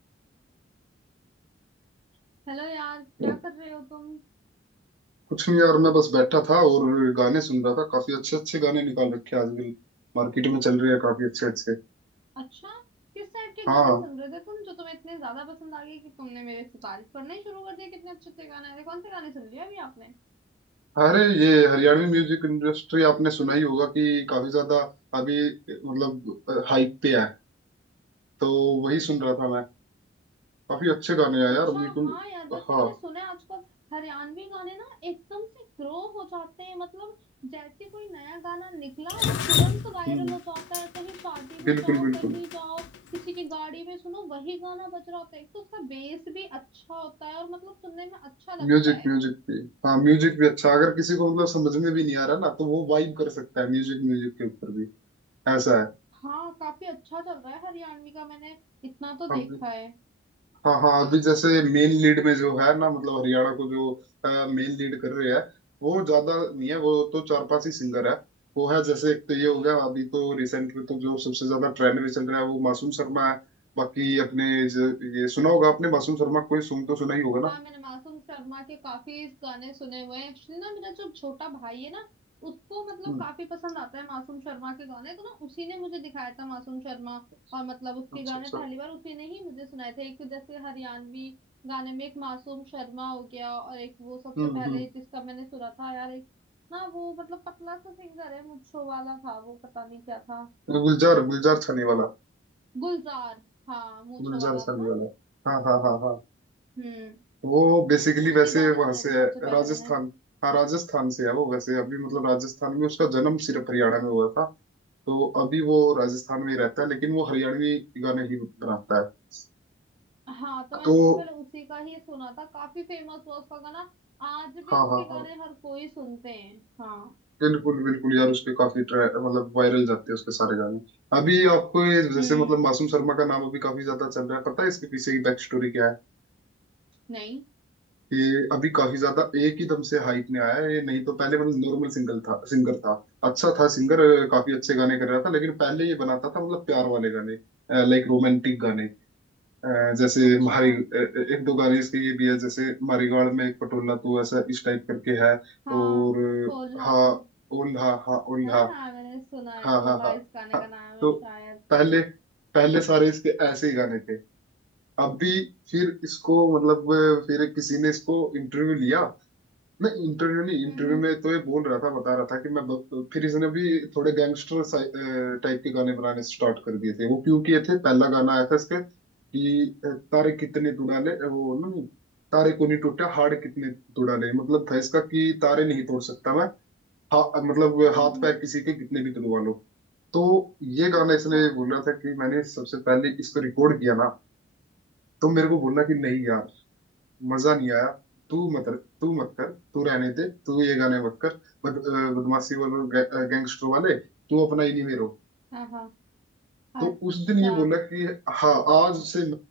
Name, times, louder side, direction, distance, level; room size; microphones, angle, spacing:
voice 1, 2.5-4.2 12.4-12.8 13.1-20.1 31.7-33.6 33.9-37.1 37.5-42.8 43.3-45.5 45.7-49.1 56.2-58.6 59.0-60.0 77.4-82.0 82.4-87.2 87.5-91.3 91.6-96.2 96.7-100.5 102.7-104.9 106.8-107.2 108.2-109.9 120.3-123.9 124.2-127.1 132.1-132.6 137.1-137.4 150.2-150.8 155.7-156.1 156.5-157.2 158.4-161.6 170.6-171.0 187.9-188.3 191.3-191.5 205.5-205.9 206.7-207.7, right 3 dB, 30° right, 0.7 m, -38 dB
voice 2, 5.3-9.7 10.1-11.8 13.7-14.0 21.0-27.3 28.4-29.6 30.7-32.1 32.5-32.9 40.1-40.3 41.7-42.4 48.6-54.9 55.5-55.9 59.3-59.6 60.6-64.0 64.2-65.5 65.8-68.2 68.6-73.4 73.8-77.5 83.1-83.2 94.4-94.8 100.7-102.1 104.2-105.1 105.4-106.2 107.4-110.1 110.4-114.5 115.1-119.1 119.3-119.4 120.8-121.2 124.7-125.2 127.4-130.8 131.1-135.9 138.1-147.4 147.7-148.9 149.6-155.4 155.7-156.5 156.8-157.2 157.5-158.7 159.6-160.2 160.5-160.6 161.0-161.2 161.7-162.1 162.5-164.2 165.0-165.5 165.7-169.1 169.8-178.8 179.3-181.9 182.3-186.5 187.1-189.5 190.1-194.1 195.2-196.5 197.2-197.9 198.3-201.3 201.6-204.0 204.3-205.1 206.8-209.3, right 3 dB, 75° right, 0.9 m, -23 dB
Drip, 39.1-43.2, left 7 dB, 70° left, 0.3 m, -27 dB
3.4 x 2.3 x 4.2 m
head